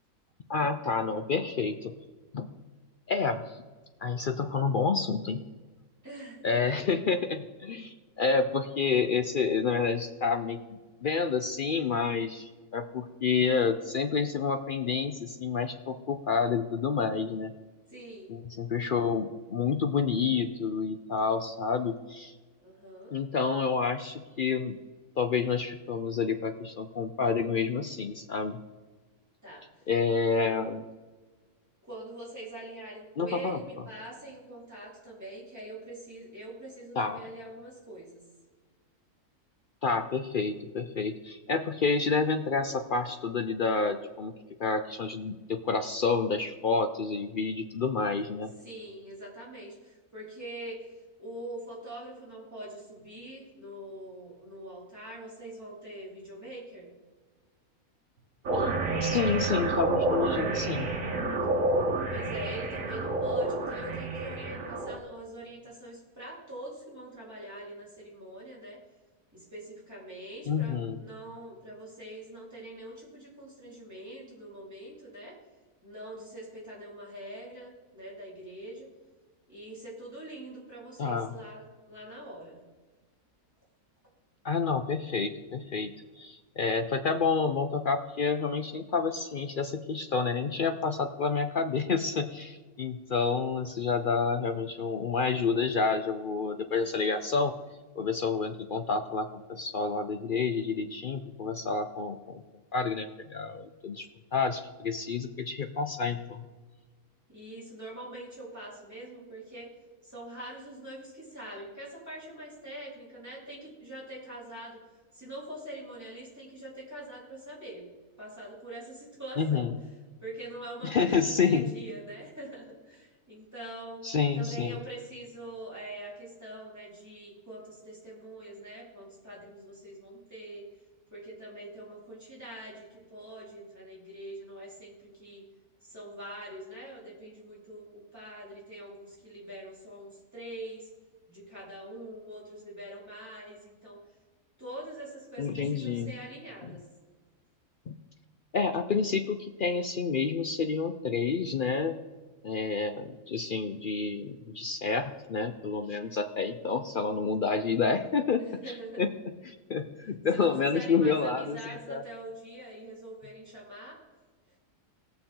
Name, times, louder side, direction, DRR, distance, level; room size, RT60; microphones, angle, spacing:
voice 1, 0.5-1.9 2.3-2.5 3.1-3.6 4.0-5.4 6.4-17.5 18.3-22.3 23.1-24.8 25.2-28.6 29.9-30.8 33.2-33.6 37.0-37.2 39.8-48.5 58.5-58.7 59.0-60.9 70.5-71.0 81.0-81.4 84.4-97.5 98.0-102.4 102.7-106.4 119.4-119.7 120.8-121.7 124.0-124.8 145.4-146.1 146.7-146.8 147.9-148.0 148.5-152.0 152.4-159.1 159.4-162.0, left 5 dB, 70° left, 7 dB, 0.5 m, -29 dB
voice 2, 6.0-6.6 17.9-18.3 22.6-23.1 29.4-29.8 30.3-30.5 31.8-38.2 48.6-50.9 51.2-56.9 62.1-68.8 69.3-75.4 75.8-78.9 79.5-82.6 96.7-97.2 107.3-109.7 110.0-114.8 115.1-117.9 118.2-119.7 120.2-124.0 124.3-130.7 131.1-135.4 135.8-140.9 141.3-144.0 144.6-146.8 158.4-159.0 160.3-164.0, right 1 dB, 10° right, -7 dB, 4.3 m, -44 dB
sound 1, 58.5-65.0, right 2 dB, 60° right, 1.7 m, -29 dB
19.0 x 7.0 x 3.8 m, 1.3 s
omnidirectional pair, 1.6 m